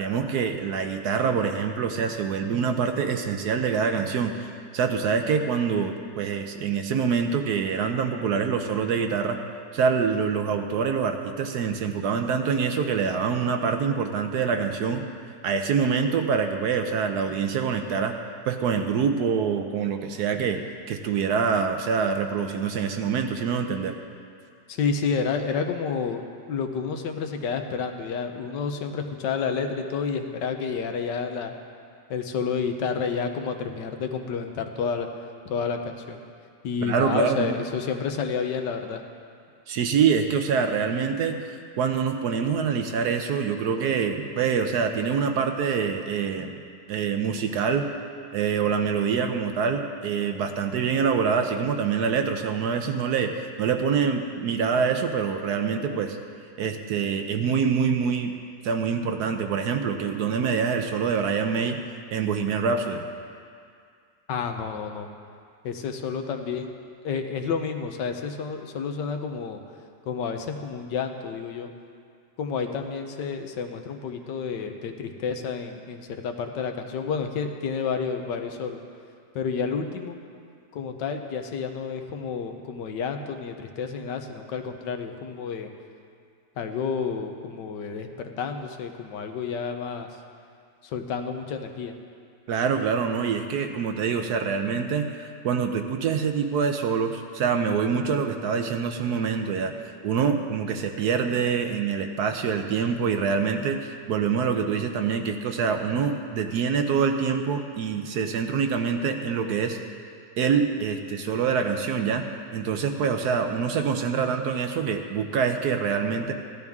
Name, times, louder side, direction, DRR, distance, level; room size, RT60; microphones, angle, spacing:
voice 1, 0.0-4.5 4.7-9.4 9.7-15.0 15.4-18.2 18.5-20.6 20.9-23.9 36.8-37.6 39.7-41.5 41.8-46.6 46.9-47.9 48.3-56.2 56.6-58.3 58.6-61.8 62.1-63.0 92.5-99.7 100.0-109.8 110.4-112.2 112.5-116.3, right 6 dB, 70° right, 5 dB, 1.2 m, -25 dB
voice 2, 24.7-26.2 26.5-31.5 32.1-35.1 35.4-36.2 36.6-39.0 64.3-65.1 65.6-66.7 67.0-69.6 70.1-71.7 72.4-78.8 79.3-80.2 80.7-85.7 86.6-90.1 90.8-91.9, left 6 dB, 80° left, 5 dB, 1.5 m, -30 dB
15.5 x 12.0 x 3.6 m, 2.3 s
omnidirectional pair, 1.9 m